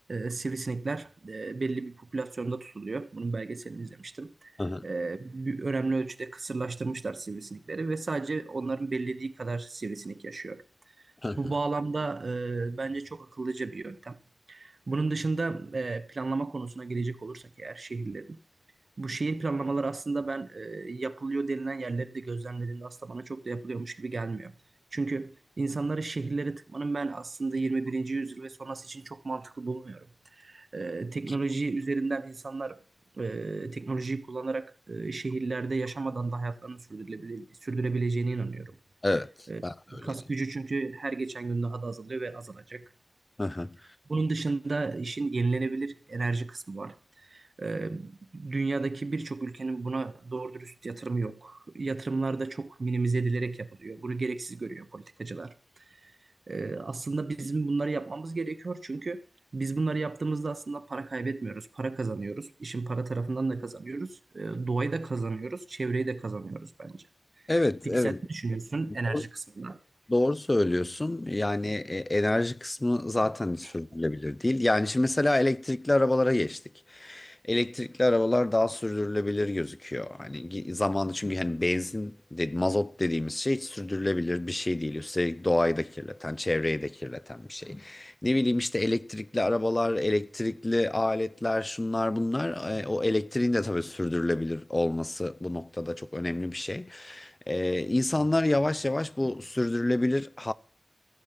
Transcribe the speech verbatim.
Eee, sivrisinekler, eee, belli bir popülasyonda tutuluyor. Bunun belgeselini izlemiştim. Hı hı. Eee, bü önemli ölçüde kısırlaştırmışlar sivrisinekleri ve sadece onların belirlediği kadar sivrisinek yaşıyor. Hı Bu hı. bağlamda, eee, bence çok akıllıca bir yöntem. Bunun dışında, eee, planlama konusuna gelecek olursak eğer şehirlerin, bu şehir planlamaları aslında ben, eee, yapılıyor denilen yerleri de gözlemlediğimde aslında bana çok da yapılıyormuş gibi gelmiyor. Çünkü insanları şehirlere tıkmanın ben aslında yirmi birinci yüzyıl ve sonrası için çok mantıklı bulmuyorum. Eee, teknoloji üzerinden insanlar, eee, teknolojiyi kullanarak, eee, şehirlerde yaşamadan da hayatlarını sürdürülebilir sürdürebileceğine inanıyorum. Evet, Eee, ben de kas öyleyim. gücü çünkü her geçen gün daha da azalıyor ve azalacak. Hı hı. Bunun dışında işin yenilenebilir enerji kısmı var. Eee, dünyadaki birçok ülkenin buna doğru dürüst yatırımı yok. Yatırımlar da çok minimize edilerek yapılıyor. Bunu gereksiz görüyor politikacılar. Eee, aslında bizim bunları yapmamız gerekiyor çünkü biz bunları yaptığımızda aslında para kaybetmiyoruz, para kazanıyoruz. İşin para tarafından da kazanıyoruz. Eee, doğayı da kazanıyoruz, çevreyi de kazanıyoruz bence. Evet, Peki sen evet. ne düşünüyorsun Doğru enerji kısmında? doğru söylüyorsun. Yani, e enerji kısmı zaten hiç sürdürülebilir değil. Yani, şimdi mesela elektrikli arabalara geçtik. Elektrikli arabalar daha sürdürülebilir gözüküyor. Hani gi zamanında çünkü, hani, benzin de mazot dediğimiz şey hiç sürdürülebilir bir şey değil. Üstelik doğayı da kirleten, çevreyi de kirleten bir şey. Ne bileyim, işte, elektrikli arabalar, elektrikli aletler, şunlar bunlar, eee, o elektriğin de tabii sürdürülebilir olması bu noktada çok önemli bir şey. Eee, insanlar yavaş yavaş bu sürdürülebilir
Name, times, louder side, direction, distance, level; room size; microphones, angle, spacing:
voice 1, 0.1-4.3 4.8-10.6 11.4-14.2 14.5-18.4 19.0-24.5 24.9-30.1 30.4-32.8 33.2-38.8 39.5-39.6 39.9-42.8 44.1-55.5 55.9-56.1 56.5-59.2 59.5-67.0 67.8-69.8 73.6-73.7, right 3 dB, 65° right, 1.1 m, -32 dB
voice 2, 11.2-11.5 39.0-39.3 39.6-40.1 43.4-43.7 67.5-68.2 69.1-69.2 70.1-76.6 76.9-100.5, left 1 dB, 30° left, 0.7 m, -28 dB
15.5 x 7.3 x 7.0 m
wide cardioid pair, 85°, 0 cm